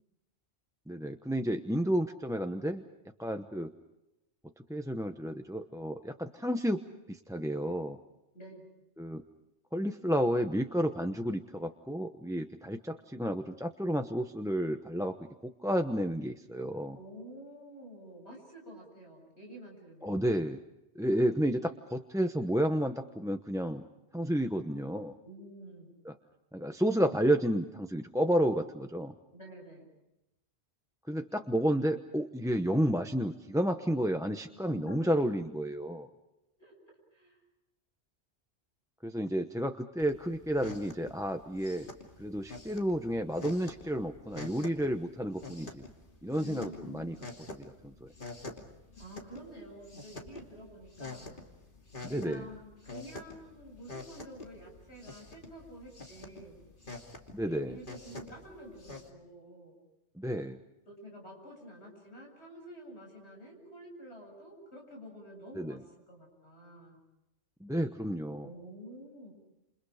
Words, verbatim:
네네. 근데 인제 인도 음식점에 갔는데 약간 그 어떻게 설명을 드려야 되죠? 어 약간 탕수육 비슷하게 해요. 그 콜리플라워에 밀가루 반죽을 입혀 갖고 위에 이렇게 달짝지근하고 좀 짭조름한 소스를 발라 갖고 이렇게 볶아내는 게 있어요. 어 맛있을 것 같아요, 얘기만 어 들으면. 네. 예예. 근데 이제 딱 겉에서 모양만 딱 보면 그냥 탕수육이거든요. 음. 그러니까 그러니까 소스가 발려진 탕수육이죠. 꿔바로우 같은 거죠. 네네. 근데 딱 먹었는데 어 이게 영 맛있는 거 기가 막힌 거예요. 안에 식감이 너무 잘 어울리는 거예요. 그래서 인제 제가 그때 크게 깨달은 게 이제 '아 이게 그래도 식재료 중에 맛없는 식재료는 없구나. 요리를 못하는 것뿐이지.' 이런 생각을 좀 많이 갖고 삽니다, 평소에. 아 그렇네요. 진짜 얘기를 들어보니까 네네. 그냥, 그냥 물리적으로 야채가 싫다고 할 때 네네. 예를 들어서 짜장면도 그렇고 네. 또 제가 맛보진 않았지만 탕수육 맛이 나는 콜리플라워도 그렇게 먹으면 너무 네네. 맛있을 것 같다. 네 그럼요. 어.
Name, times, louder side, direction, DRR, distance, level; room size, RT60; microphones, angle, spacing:
voice 1, 0.9-2.8 3.2-3.7 4.7-6.8 7.1-8.0 9.0-9.2 9.7-15.2 15.4-17.0 20.0-20.6 20.9-23.8 24.1-25.1 26.5-29.1 31.1-36.1 39.0-41.9 42.2-45.8 46.2-47.2 47.5-48.1 52.0-52.5 57.3-57.8 60.2-60.6 65.6-65.8 67.6-68.5, equal, 5° right, 5 dB, 0.9 m, -31 dB
voice 2, 8.3-8.7 16.9-20.1 25.2-25.9 29.3-29.9 34.7-35.3 36.6-36.8 37.1-37.4 46.3-47.3 49.0-51.4 52.1-56.6 57.4-59.8 60.9-67.0 68.4-69.3, equal, 75° left, 1 dB, 8.4 m, -49 dB
sound 1, 40.0-59.1, left 2 dB, 50° left, 3.0 m, -48 dB
30.0 x 28.5 x 5.0 m, 0.91 s
omnidirectional pair, 1.1 m